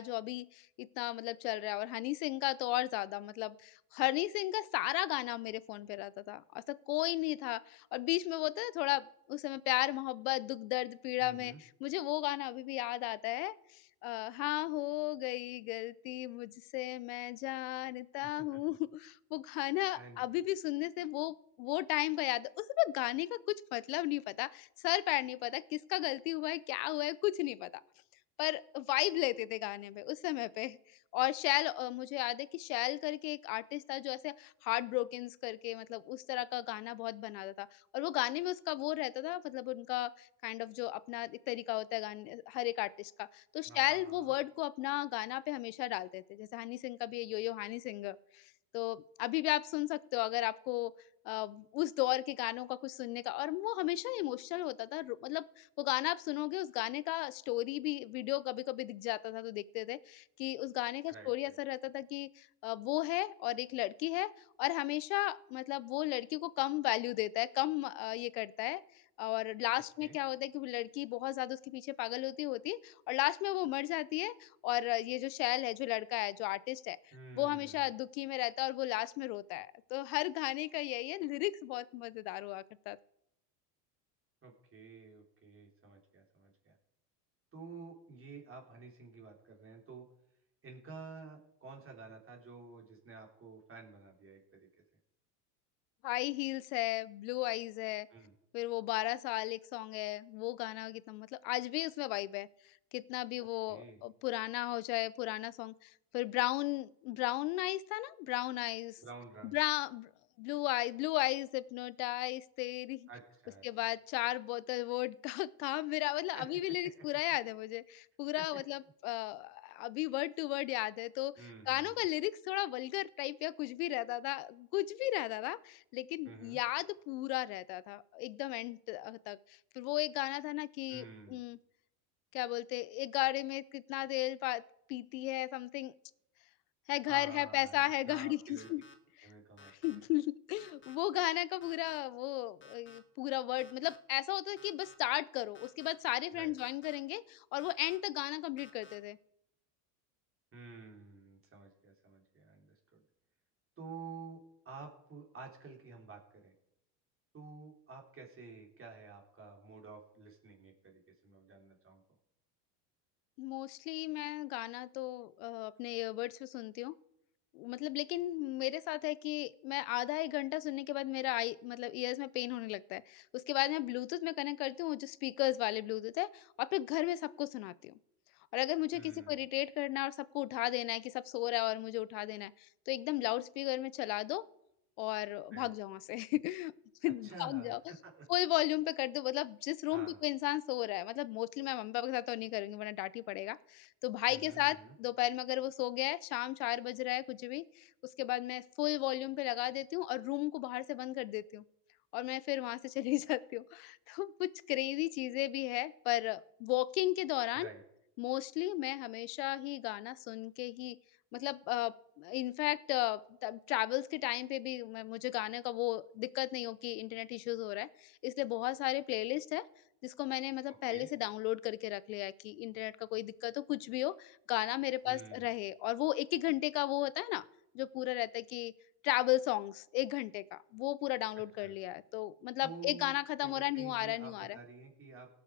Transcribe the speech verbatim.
जो अभी इतना मतलब चल रहा है और हनी सिंह का तो और ज़्यादा मतलब हनी सिंह का सारा गाना मेरे फ़ोन पे रहता था। ऐसा कोई नहीं था और बीच में वो होता है ना थोड़ा उस समय प्यार, मोहब्बत, दुःख, दर्द, पीड़ा हुँ, में हुँ। मुझे वो गाना अभी भी याद आता है। अ, हाँ, हो गई गलती मुझसे मैं जानता हूँ। वो गाना हाँ जी। अभी भी सुनने से वो वो टाइम का याद है। उसमें गाने का कुछ मतलब नहीं पता, सर-पैर नहीं पता, किसका गलती हुआ है, क्या हुआ है, कुछ नहीं पता। पर वाइब लेते थे गाने पे उस समय पे और शैल अ, मुझे याद है कि शैल करके एक आर्टिस्ट था जो ऐसे हार्ट ब्रोकन्स करके मतलब उस तरह का गाना बहुत बनाता था और वो गाने में उसका वो रहता था मतलब उनका काइंड ऑफ जो अपना एक तरीका होता है गाने हर एक आर्टिस्ट का तो हाँ, हाँ, शैल हाँ, वो हाँ। वर्ड को अपना गाना पे हमेशा डालते थे जैसे हनी सिंह का भी है यो यो हनी सिंह तो अभी भी आप सुन सकते हो अगर आपको अ, उस दौर के गानों का कुछ सुनने का और वो हमेशा इमोशनल होता था रो मतलब वो गाना आप सुनोगे उस गाने का स्टोरी भी वीडियो कभी-कभी दिख जाता था तो देखते थे कि उस गाने का राइट, स्टोरी ऐसा राइट। रहता था कि अ, वो है और एक लड़की है और हमेशा मतलब वो लड़की को कम वैल्यू देता है, कम अ, ये करता है और लास्ट में ओके। क्या होता है कि वो लड़की बहुत ज़्यादा उसके पीछे पागल होती होती है और लास्ट में वो मर जाती है और ये जो शैल है, जो लड़का है, जो आर्टिस्ट है, वो हमेशा हुँ। दुखी में रहता है और वो लास्ट में रोता है। तो हर गाने का यही है, लिरिक्स बहुत मज़ेदार हुआ करता था। ओके, ओके, समझ गया, समझ गया। तो ये आप हनी सिंह की बात कर रहे हैं, तो इनका कौन-सा गाना था जो जिसने आपको फ़ैन बना दिया एक तरीके से? हाई हील्स है, ब्लू आइज़ है, हुँ। फिर वो बारह साल एक सॉन्ग है, वो गाना कितना मतलब आज भी उसमें वाइब है। कितना भी वो ओके। अ, पुराना हो जाए, पुराना सॉन्ग फिर ब्राउन ब्राउन आइज़ था ना? ब्राउन आइज़ ब्राउन रंग। ब्रा ब्लू आई ब्लू आइज़ हिप्नोटाइज़ तेरी अच्छा, उसके अच्छा। बाद चार बोतल वोडका काम मेरा मतलब अभी भी लिरिक्स पूरा याद है मुझे। पूरा मतलब अ, अभी वर्ड टू वर्ड याद है। तो हुँ, हुँ, गानों का हुँ। लिरिक्स थोड़ा वल्गर टाइप या कुछ भी रहता था कुछ भी रहता था, लेकिन हुँ, हुँ। याद पूरा रहता था, एकदम एंड अ, तक। फिर वो एक गाना था ना कि हुँ। उम, क्या बोलते एक गाड़ी में कितना तेल पा पीती है समथिंग है घर, है पैसा, हाँ, है गाड़ी। जहाँ फिर भी में कम आती है। वो गाना का पूरा वो अ, पूरा वर्ड मतलब ऐसा होता है कि बस स्टार्ट करो, उसके बाद सारे फ्रेंड्स राइट। जॉइन करेंगे और वो एंड तक गाना कंप्लीट करते थे। हुँ, समझ गया, समझ गया, अंडरस्टूड। तो आप आजकल की हम बात करें, तो आप कैसे क्या है आपका मोड ऑफ लिसनिंग एक तरीके से मैं जानना चाहूँ तो? मोस्टली मैं गाना तो अ, अपने ईयरबड्स में सुनती हूँ। मतलब लेकिन मेरे साथ है कि मैं आधा एक घंटा सुनने के बाद मेरा आई मतलब ईयर्स में पेन होने लगता है। उसके बाद मैं ब्लूटूथ में कनेक्ट करती हूँ, जो स्पीकर्स वाले ब्लूटूथ है और फिर घर में सबको सुनाती हूँ। और अगर मुझे किसी को हुँ। इरिटेट करना है और सबको उठा देना है कि सब सो रहा है और मुझे उठा देना है, तो एकदम लाउड स्पीकर में चला दो और भाग जाओ वहाँ से। अच्छा। भाग जाओ। फुल वॉल्यूम पे कर दो मतलब जिस रूम पे हाँ। कोई इंसान सो रहा है मतलब मोस्टली मैं मम्मी-पापा के साथ तो नहीं करूँगी वरना डाँट ही पड़ेगा। तो भाई हुँ, के हुँ, साथ हुँ, हुँ। दोपहर में अगर वो सो गया है, शाम चार बज रहा है कुछ भी, उसके बाद मैं फुल वॉल्यूम पे लगा देती हूँ और रूम को बाहर से बंद कर देती हूँ और मैं फिर वहाँ से चली जाती हूँ। तो कुछ क्रेज़ी चीज़ें भी है पर वॉकिंग के दौरान राइट। मोस्टली मैं हमेशा ही गाना सुन के ही मतलब अ, इनफैक्ट तब ट्रैवल्स के टाइम पे भी मैं मुझे गाने का वो दिक्कत नहीं हो कि इंटरनेट इश्यूज़ हो रहा है। इसलिए बहुत सारे प्लेलिस्ट है, जिसको मैंने मतलब ओके। पहले से डाउनलोड करके रख लिया है कि इंटरनेट का कोई दिक्कत हो, कुछ भी हो, गाना मेरे पास हुँ। रहे और वो एक एक घंटे का वो होता है ना, जो पूरा रहता है कि ट्रैवल सॉन्ग्स एक घंटे का, वो पूरा डाउनलोड कर अच्छा। लिया है। तो मतलब एक तो गाना खत्म कहीं हो न रहा है, न्यू कहीं आ रहा ये है, न्यू आप आ रहा है। बता रही हैं कि आप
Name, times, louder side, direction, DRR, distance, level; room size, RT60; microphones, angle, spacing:
voice 1, 0.0-27.7 28.4-30.8 31.1-37.7 37.9-48.4 48.7-50.9 51.2-64.3 64.6-68.8 69.2-77.0 77.4-83.0 96.0-98.1 98.5-102.5 102.9-109.0 109.5-110.1 110.4-113.1 113.6-121.3 121.7-129.4 129.7-131.6 132.3-134.6 134.9-135.9 136.9-138.8 139.8-149.2 163.4-166.9 167.5-177.9 178.5-182.5 182.9-184.4 185.0-186.7 187.0-187.8 188.3-201.6 202.1-207.7 208.2-211.0 211.3-219.7 220.0-227.4 227.7-228.7 229.0-234.6, left 19 dB, 70° left, 20 dB, 0.7 m, -35 dB
voice 2, 11.2-11.6 18.2-18.6 19.9-20.2 43.6-44.3 61.1-61.6 70.0-70.1 77.1-77.9 84.4-86.8 87.5-90.1 90.6-94.7 98.1-98.3 103.6-104.0 109.0-109.6 113.1-113.9 116.3-116.4 116.8-116.9 117.3-117.4 121.3-122.0 126.2-126.6 130.9-131.4 137.1-138.7 139.2-140.0 146.3-146.5 150.5-153.0 153.8-156.5 157.3-162.0 178.9-179.5 185.5-185.7 187.0-187.8 188.0-188.3 189.9-190.2 194.3-194.9 207.5-207.8 220.9-221.1 225.0-225.5 231.6-231.7 232.6-233.1 233.4-235.3, right 4 dB, 25° right, 1 dB, 3.3 m, -51 dB
sound 1, 138.6-138.9 139.6-140.0 140.6-141.0 141.6-142.0 142.6-143.0 143.6-144.0 144.6-144.9 145.5-145.9 146.6-147.0 147.6-148.0 148.6-149.0, left 3 dB, 25° left, 1.3 m, -56 dB
17.5 x 6.9 x 4.9 m, 0.77 s
supercardioid pair, 110°, 47 cm